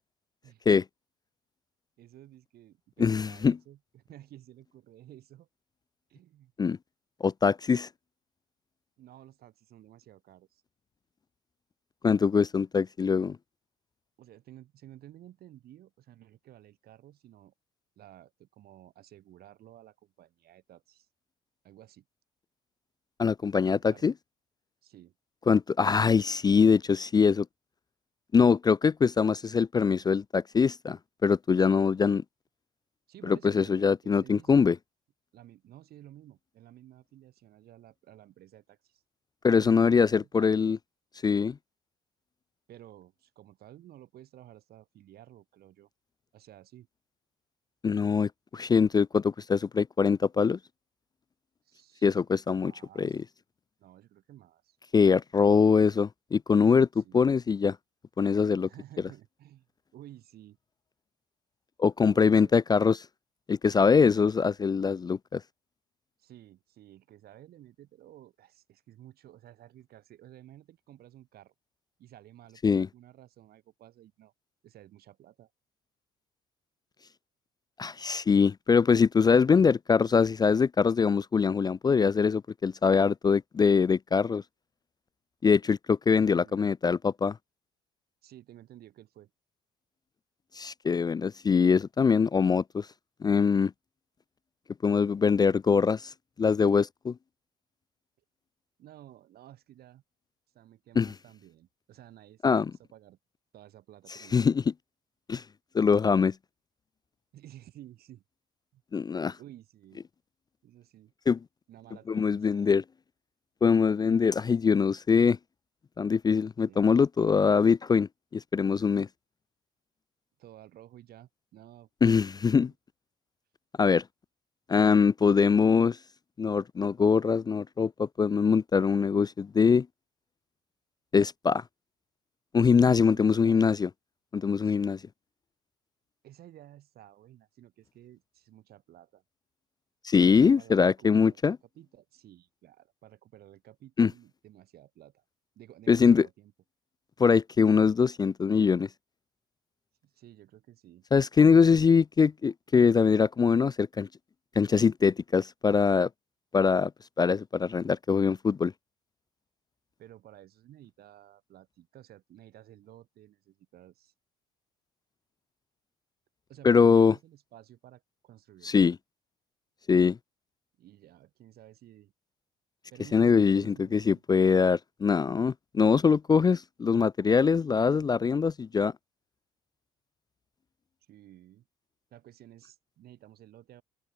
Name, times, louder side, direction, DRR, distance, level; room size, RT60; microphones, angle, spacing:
voice 1, 0.4-0.8 2.0-5.5 6.1-6.5 9.0-10.6 14.2-17.5 18.0-21.1 21.6-22.0 23.6-24.1 24.8-25.1 31.6-31.8 33.1-34.8 35.3-39.0 39.6-40.6 42.7-45.9 46.3-46.9 51.6-52.2 52.5-53.2 53.8-54.8 57.0-57.2 58.6-59.7 59.9-60.6 62.1-62.5 66.2-71.5 72.0-74.3 74.6-75.5 86.3-86.8 88.2-89.3 98.8-100.0 100.5-103.2 103.5-104.6 107.3-108.2 108.7-108.8 109.4-110.0 110.6-111.1 111.7-112.7 116.3-116.8 120.4-121.9 122.6-122.7 132.9-133.6 134.6-134.8 136.2-139.2 140.2-145.2 145.6-146.5 150.0-151.1 160.0-164.1 166.5-168.7 170.8-172.1 172.9-174.4 181.1-181.7 182.1-183.8, right 13 dB, 65° right, 5.4 m, -53 dB
voice 2, 3.0-3.6 6.6-6.8 7.2-7.9 12.0-13.4 23.2-24.1 25.5-27.5 28.3-32.2 33.3-34.8 39.4-40.8 41.2-41.6 47.8-50.6 52.0-52.7 53.0-53.2 54.9-57.8 58.2-58.7 61.8-63.0 63.5-65.4 72.6-72.9 77.8-84.4 85.4-87.4 90.6-92.9 93.2-93.7 94.8-96.1 96.4-97.1 101.0-101.1 102.4-102.7 104.3-104.6 105.3-105.4 105.7-106.3 108.9-109.4 111.3-111.4 112.1-112.8 113.6-115.4 116.0-119.1 122.0-122.7 123.8-124.0 124.7-126.0 126.4-129.9 131.1-131.6 132.5-133.9 134.3-135.0 140.0-141.6 144.0-144.1 145.9-146.3 147.2-148.9 151.1-154.1 154.6-156.1 156.5-156.9 157.2-158.7 166.6-167.1 168.6-169.0 169.9-170.2 173.1-178.9, left 5 dB, 25° left, 0.3 m, -23 dB
open air
supercardioid pair, 65°, 17 cm